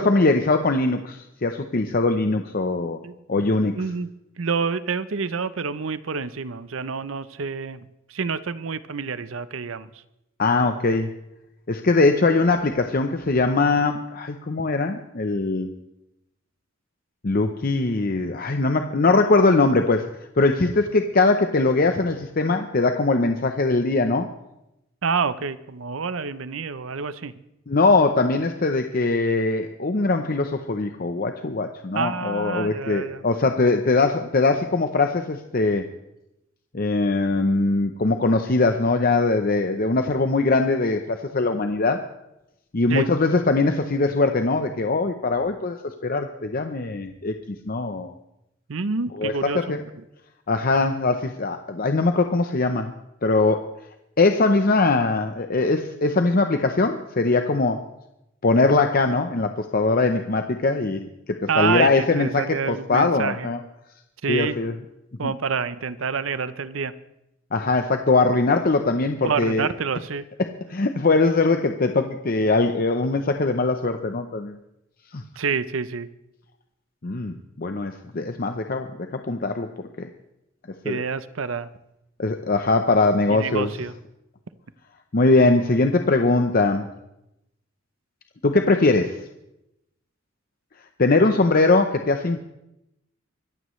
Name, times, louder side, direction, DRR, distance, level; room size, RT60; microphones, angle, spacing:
voice 1, 0.0-3.0 3.3-3.8 10.4-11.1 11.7-15.7 17.2-20.1 20.4-24.3 27.7-35.8 36.7-42.0 42.7-48.1 49.2-49.8 50.5-52.9 53.2-53.7 54.2-57.8 58.4-63.6 64.3-64.7 65.2-65.3 67.5-69.7 70.7-74.6 75.1-75.2 77.0-79.7 80.0-80.1 80.8-81.0 82.2-83.7 85.1-86.9 88.4-89.2 91.0-92.4, left 3 dB, 45° left, 6 dB, 0.7 m, -21 dB
voice 2, 3.0-3.5 3.8-4.1 4.4-9.9 25.0-27.3 31.9-33.2 42.9-43.1 48.7-49.6 61.5-61.9 62.1-63.5 64.2-64.6 65.2-66.9 69.2-70.3 75.4-76.1 80.8-81.7 83.3-83.9, right 5 dB, 75° right, 15 dB, 0.7 m, -27 dB
24.5 x 14.5 x 3.2 m, 0.86 s
head